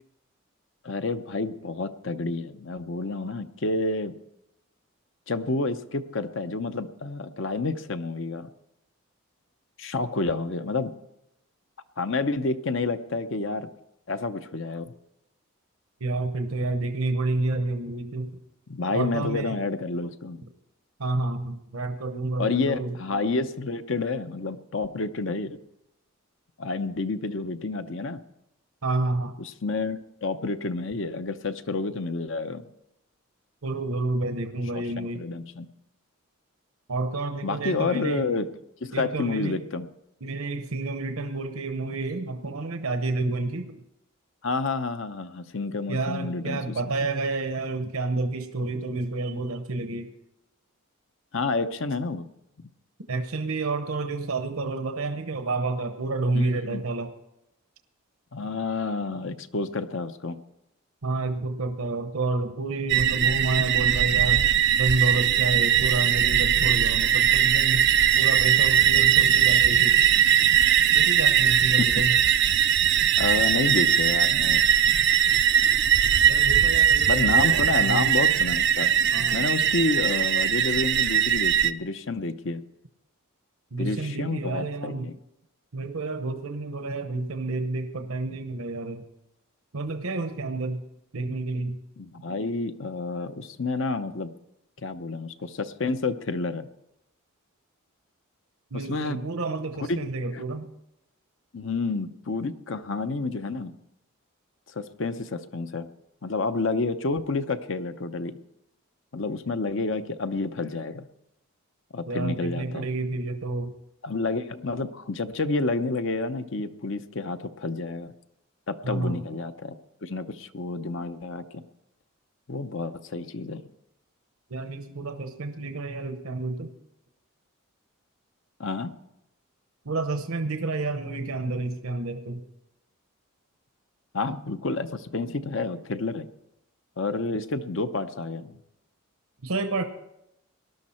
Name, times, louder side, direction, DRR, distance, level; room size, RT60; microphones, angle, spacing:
voice 1, 0.8-4.1 5.3-8.5 9.8-10.9 12.0-13.7 14.1-14.9 18.7-20.4 22.4-25.6 26.6-28.2 29.4-32.6 34.7-35.7 37.4-38.5 38.8-39.9 44.4-46.8 51.3-52.3 56.3-56.8 58.3-60.4 71.8-71.9 73.2-74.6 77.1-78.9 79.3-82.6 83.8-85.2 92.0-94.3 94.8-96.7 98.7-99.2 99.9-100.0 100.3-100.4 101.5-103.7 104.8-105.9 106.2-108.4 109.1-111.1 111.9-112.9 114.0-118.1 118.7-119.7 120.0-121.6 122.5-123.6 128.6-128.9 134.1-136.3 137.0-138.6, left 3 dB, 60° left, 11 dB, 0.7 m, -29 dB
voice 2, 16.0-18.3 18.9-19.6 21.0-23.0 28.8-29.4 33.6-35.2 36.9-38.3 38.9-39.6 40.2-43.8 45.9-50.1 53.1-57.1 61.0-64.5 64.8-67.9 68.2-70.0 70.9-72.2 76.3-78.1 79.1-79.5 83.7-85.1 85.7-89.1 89.7-90.8 91.1-91.8 98.7-100.7 112.1-113.7 118.8-119.2 124.5-126.7 129.8-132.4 139.4-139.8, right 2 dB, 75° right, 7 dB, 0.9 m, -29 dB
sound 1, 62.9-81.7, right 9 dB, 50° right, 0.4 m, -20 dB
18.5 x 12.0 x 4.4 m, 0.84 s
head